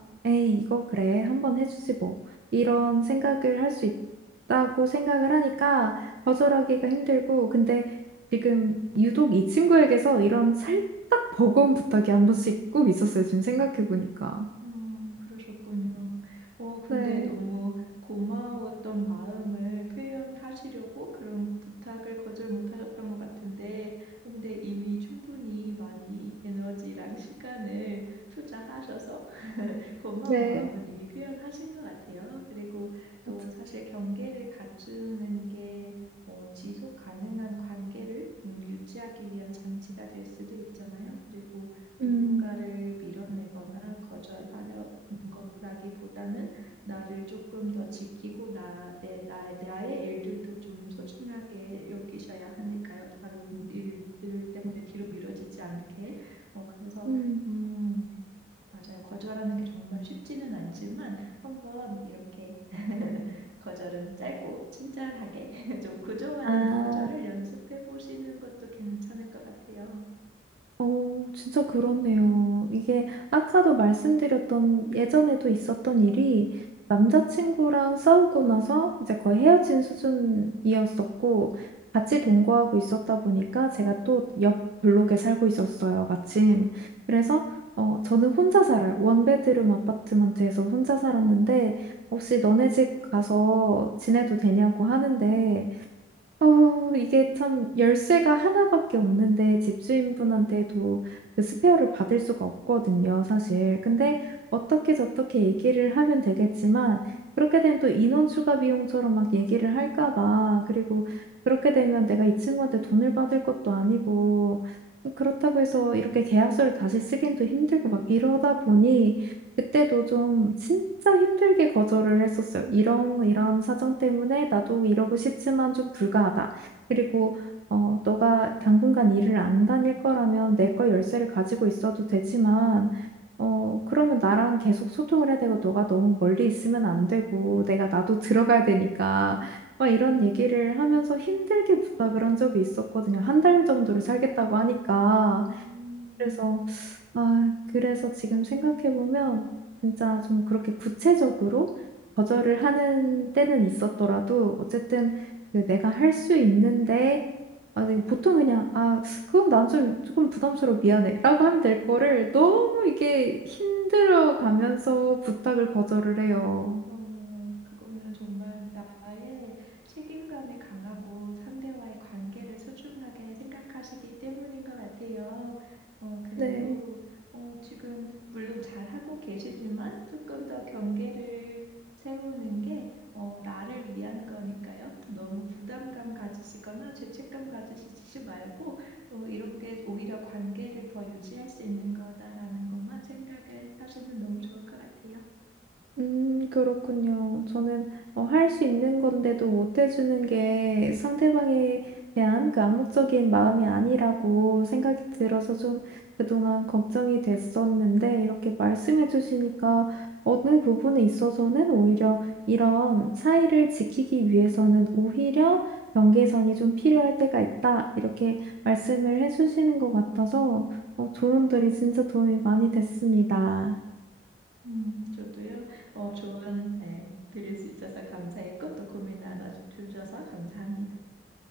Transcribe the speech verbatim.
에이, 이거 그래. 한번 해주지 뭐. 이런 생각을 할 수 있다고 생각을 하니까 거절하기가 힘들고, 근데 지금 유독 이 친구에게서 이런 살짝 버거운 부탁이 한 번씩 꼭 있었어요. 지금 생각해보니까. 음, 그러셨군요. 어, 근데 네. 너무 고마웠던 마음을 표현하시려고 그런 부탁을 거절 못하셨던 것 같은데, 근데 이미 충분히 많이 에너지랑 시간을 투자하셔서 고마운 네. 마음을 이미 표현하신 것 같아요. 그리고 또 사실 경계를 갖추는 게 어, 지속 가능한 관계를 음, 유지하기 위한 장치가 될 수도 있잖아요. 그리고 음. 누군가를 밀어내거나 거절하는 거라기보다는 나를 조금 더 지키고 나, 내, 나, 나의 일들도 좀 소중하게 여기셔야 하니까요. 다른 일들 때문에 뒤로 미뤄지지 않게. 어, 그래서 음. 음, 맞아요. 거절하는 게 정말 쉽지는 않지만 한번 이렇게 거절은 짧고 친절하게 좀 구조화된 아. 거절을 연습해 보시는 것도 괜찮을 것 같아요. 어, 진짜 그렇네요. 이게 아까도 말씀드렸던 예전에도 있었던 일이 남자친구랑 싸우고 나서 이제 거의 헤어진 수준이었었고 같이 동거하고 있었다 보니까 제가 또 옆 블록에 살고 있었어요, 마침. 그래서 어, 저는 혼자 살아요. 원베드룸 아파트먼트에서 혼자 살았는데 혹시 너네 집 가서 지내도 되냐고 하는데 어, 이게 참 열쇠가 하나밖에 없는데 집주인분한테도 그 스페어를 받을 수가 없거든요, 사실. 근데 어떻게 저떻게 얘기를 하면 되겠지만 그렇게 되면 또 인원 추가 비용처럼 막 얘기를 할까 봐. 그리고 그렇게 되면 내가 이 친구한테 돈을 받을 것도 아니고 그렇다고 해서 이렇게 계약서를 다시 쓰긴 또 힘들고 막 이러다 보니 그때도 좀 진짜 힘들게 거절을 했었어요. 이런 이런 사정 때문에 나도 이러고 싶지만 좀 불가하다. 그리고 어, 너가 당분간 일을 안 다닐 거라면 내 거 열쇠를 가지고 있어도 되지만 어, 그러면 나랑 계속 소통을 해야 되고 너가 너무 멀리 있으면 안 되고 내가 나도 들어가야 되니까 막 이런 얘기를 하면서 힘들게 부탁을 한 적이 있었거든요. 한 달 정도를 살겠다고 하니까. 그래서 아, 그래서 지금 생각해보면 진짜 좀 그렇게 구체적으로 거절을 하는 때는 있었더라도 어쨌든 그 내가 할 수 있는데 아, 네, 보통 그냥 아, 그럼 난 좀 조금 부담스러워 미안해 라고 하면 될 거를 너무 이게 힘들어 가면서 부탁을 거절을 해요. 어, 그거는 정말 나의 책임감이 강하고 상대와의 관계를 소중하게 생각하시기 때문인 것 같아요. 어, 네. 그리고 어, 지금 물론 잘하고 계시지만 조금 더 경계를 세우는 게 어, 나를 위한 거니까요. 너무 부담감 가지시거나 죄책감 가지시지 말고 어, 이렇게 오히려 관계를 더 유지할 수 있는 거다라는 것만 생각을 하시면 너무 좋을 것 같아요. 음, 그렇군요. 저는 어, 할 수 있는 건데도 못 해주는 게 상대방에 대한 그 암묵적인 마음이 아니라고 생각이 들어서 좀 그동안 걱정이 됐었는데 이렇게 말씀해 주시니까 어느 부분에 있어서는 오히려 이런 차이를 지키기 위해서는 오히려 경계선이 좀 필요할 때가 있다. 이렇게 말씀을 해 주시는 것 같아서 어, 조언들이 진짜 도움이 많이 됐습니다. 음, 저도요. 어, 조언 네, 드릴 수 있어서 감사했고 또 고민 나눠주셔서 감사합니다.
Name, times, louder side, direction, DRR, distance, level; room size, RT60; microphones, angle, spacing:
voice 1, 0.2-2.2 2.5-3.9 4.5-8.0 8.3-10.8 11.1-14.5 16.9-17.3 30.3-30.7 42.0-42.5 57.1-57.4 66.5-67.1 70.8-76.6 76.9-84.5 84.8-87.4 87.8-95.8 96.4-107.0 107.4-114.8 115.2-119.3 119.7-133.1 133.4-145.4 146.2-149.5 149.8-151.7 152.2-157.2 157.8-166.8 176.4-176.8 196.0-197.9 198.2-204.9 205.2-220.6 221.0-223.8, right 3 dB, 60° right, 5 dB, 0.3 m, -23 dB
voice 2, 14.6-35.9 36.3-44.9 45.2-58.1 58.7-70.0 145.4-146.6 166.9-177.0 177.3-181.6 182.0-182.9 183.1-195.2 224.6-230.9, right 2 dB, 85° right, 0 dB, 1.4 m, -38 dB
10.5 x 5.9 x 2.3 m, 1.1 s
head